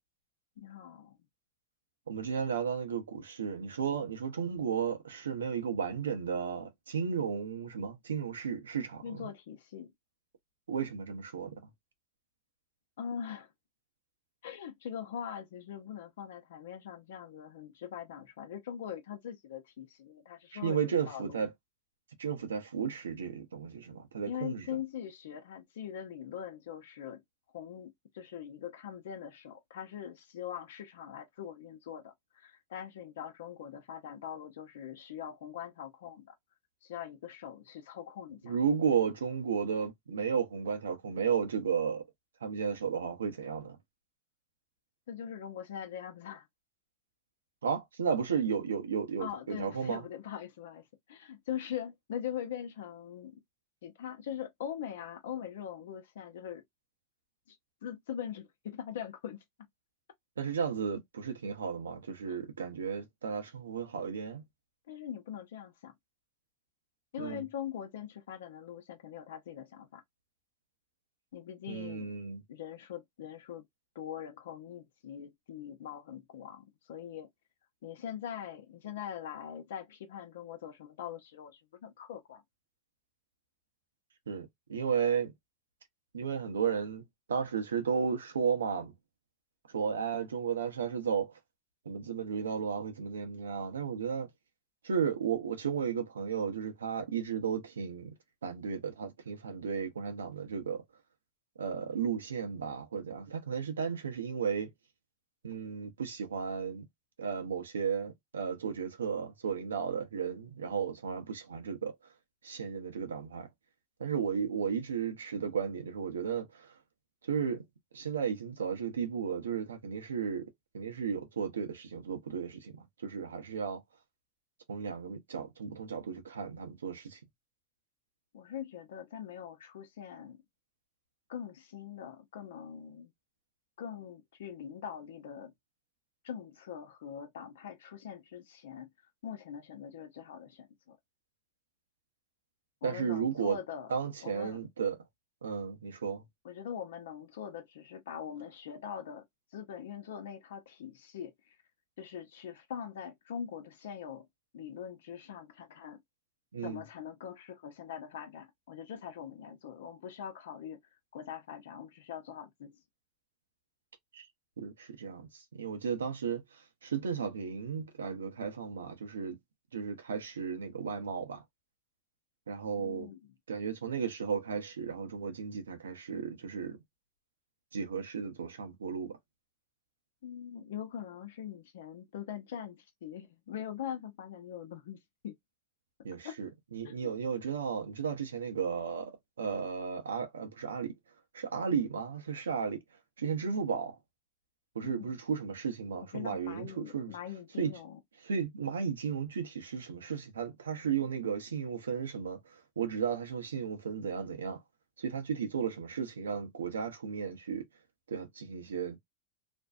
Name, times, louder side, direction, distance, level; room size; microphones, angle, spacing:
voice 1, 0.6-1.2 9.0-9.9 13.0-13.5 14.4-21.4 24.2-27.2 27.5-36.3 36.8-38.6 45.1-46.5 49.2-53.4 53.8-56.6 57.5-57.6 57.8-59.4 62.3-62.4 64.9-65.9 67.1-70.0 71.3-72.1 72.5-73.6 73.9-77.3 77.8-82.4 128.3-130.4 131.3-133.1 133.8-135.5 136.2-138.9 139.2-141.0 142.8-143.9 144.2-144.6 146.4-149.2 149.5-151.6 152.0-154.2 154.5-156.0 156.6-160.8 161.1-162.7 172.8-173.2 180.2-185.0 185.2-185.4 186.2-186.3 186.8-187.1 194.8-195.2 196.1-198.0, left 9 dB, 75° left, 0.6 m, -42 dB
voice 2, 2.1-9.3 10.7-11.6 20.6-21.5 22.2-24.7 38.4-42.0 42.4-43.8 47.6-50.0 60.4-64.4 67.2-67.4 71.7-72.4 84.3-85.3 86.1-87.0 87.3-88.9 89.7-91.3 91.9-94.3 94.8-98.1 98.4-100.8 101.6-104.7 105.4-106.8 107.2-111.9 112.4-113.5 114.0-116.7 117.2-117.6 117.9-120.4 120.7-123.8 124.7-127.2 142.8-143.6 143.9-145.0 145.4-146.2 156.5-156.8 164.1-164.3 164.6-166.4 166.8-169.4 169.7-171.4 172.5-173.1 173.5-176.8 177.7-179.2 186.0-190.9 191.3-192.8 193.2-194.0 194.7-197.1 197.6-197.8 198.2-202.4 202.8-204.6 205.0-207.6 208.1-209.0, right 6 dB, 90° right, 0.6 m, -34 dB
2.5 x 2.2 x 2.3 m
hypercardioid pair, 95°, 0 cm